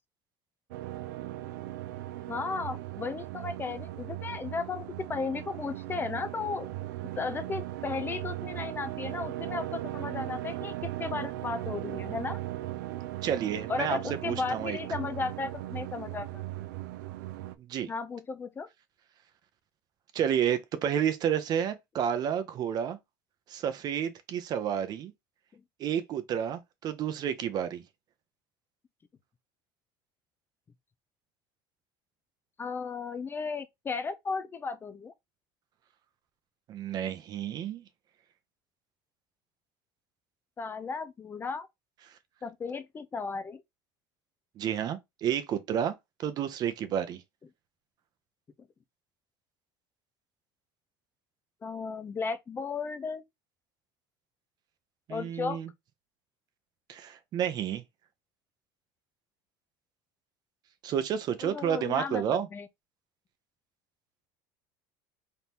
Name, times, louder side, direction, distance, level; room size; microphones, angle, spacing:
sound 1, 0.7-17.6, right 15 dB, 90° right, 0.5 m, -38 dB
voice 1, 2.3-6.7 7.2-12.4 13.7-16.4 17.9-18.7 25.5-25.6 32.6-35.1 40.6-41.7 42.4-43.6 51.6-53.2 55.1-55.6 61.4-62.7, left 4 dB, 20° left, 0.5 m, -35 dB
voice 2, 13.2-14.0 14.2-14.8 17.6-17.9 20.1-23.0 23.5-25.1 25.8-27.8 36.7-37.9 44.6-47.2 55.1-55.7 56.9-57.8 60.8-62.5, right 9 dB, 45° right, 0.7 m, -30 dB
3.9 x 3.6 x 2.9 m
supercardioid pair, 125°, 10 cm